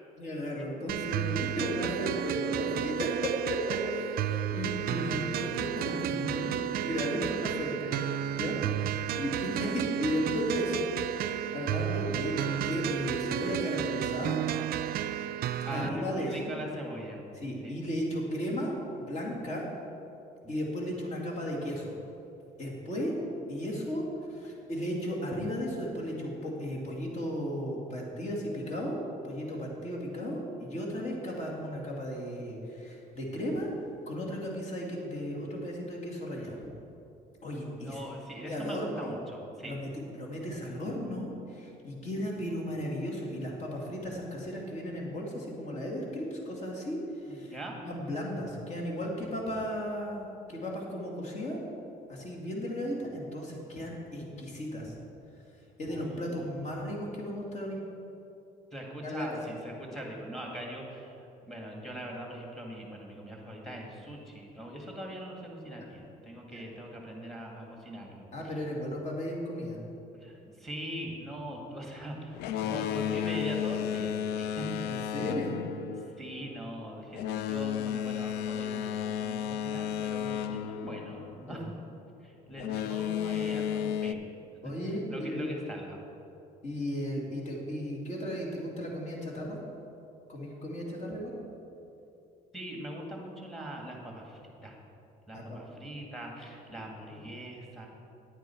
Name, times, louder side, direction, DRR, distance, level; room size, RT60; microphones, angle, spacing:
voice 1, 0.2-6.6 6.8-7.9 8.3-10.8 11.2-14.4 15.7-16.5 17.4-19.7 20.5-21.9 22.6-23.2 23.5-33.7 34.1-36.7 37.4-38.0 38.5-39.1 39.6-47.6 47.8-51.6 52.1-54.9 55.8-57.8 59.0-59.4 65.8-65.9 66.5-66.6 68.3-69.8 74.8-75.6 81.4-81.6 84.6-85.5 86.6-89.6 90.3-91.3 95.3-95.6, equal, 45° left, -2 dB, 2.4 m, -35 dB
sound 1, 0.9-15.9, right 10 dB, 65° right, 0.4 m, -32 dB
voice 2, 15.6-17.2 17.6-17.7 20.4-20.5 37.8-39.7 47.3-47.8 55.9-56.4 58.7-61.1 61.5-68.6 70.2-72.4 72.7-74.7 76.2-81.7 82.2-84.3 85.1-86.0 92.5-94.8 95.3-97.9, equal, ahead, 0 dB, 2.1 m, -41 dB
Boat Water vehicle, 72.3-81.8 82.5-84.1, left 9 dB, 80° left, 0.4 m, -33 dB
10.0 x 9.3 x 4.6 m, 2.8 s
cardioid pair, 110°, 17 cm